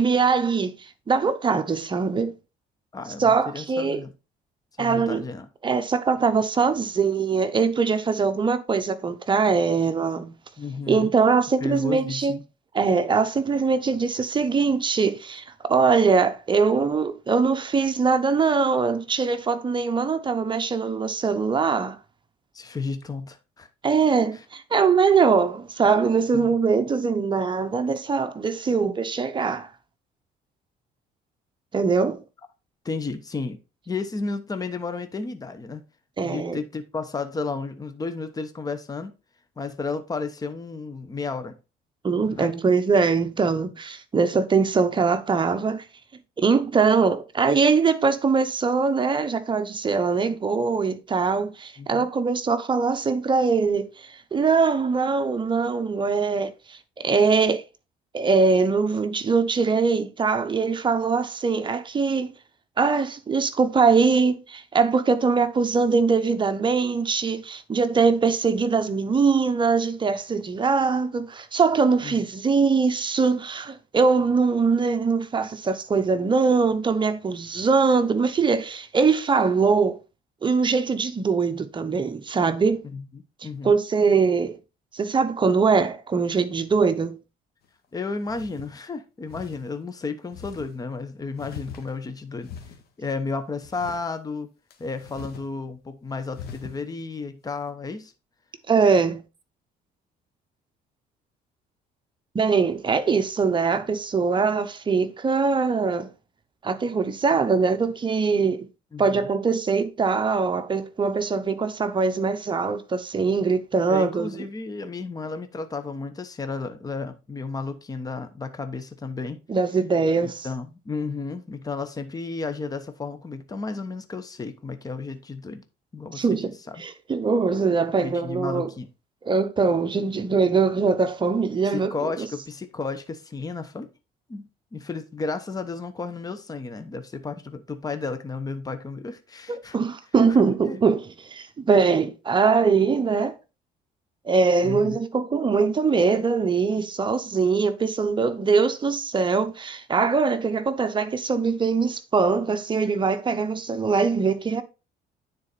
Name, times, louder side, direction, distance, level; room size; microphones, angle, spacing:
voice 1, 0.0-2.3 3.2-4.0 4.8-5.2 5.6-10.3 10.9-12.4 12.7-22.0 23.8-29.7 31.7-32.2 36.2-36.6 42.0-45.9 46.4-57.6 58.1-62.3 62.8-80.0 80.4-82.8 83.6-84.6 84.9-87.2 98.7-99.2 102.3-106.1 106.6-108.7 109.0-114.5 119.5-120.5 126.1-128.7 129.2-132.3 139.5-143.3 144.2-154.6, right 5 dB, 30° right, 0.9 m, -22 dB
voice 2, 2.9-4.1 4.8-5.5 10.6-11.1 11.6-12.4 22.5-23.7 26.3-26.5 32.8-33.6 33.9-35.8 36.2-39.1 39.6-41.6 42.3-42.5 51.8-52.1 72.0-72.2 82.9-83.7 87.9-92.5 93.0-94.5 94.8-98.1 108.9-109.3 113.9-119.4 120.4-125.6 125.9-126.8 128.0-128.9 131.6-133.9 134.3-139.8 140.3-140.8 144.6-145.0, left 4 dB, 20° left, 1.0 m, -33 dB
sound 1, 87.6-87.7 88.2-88.7 89.3-89.6 90.3-90.7 91.3-92.1 92.4-92.9 93.6-94.0 94.7-95.5 95.7-95.8 96.3-96.8, left 7 dB, 65° left, 1.7 m, -41 dB
9.6 x 4.2 x 4.1 m
cardioid pair, 110°, 17 cm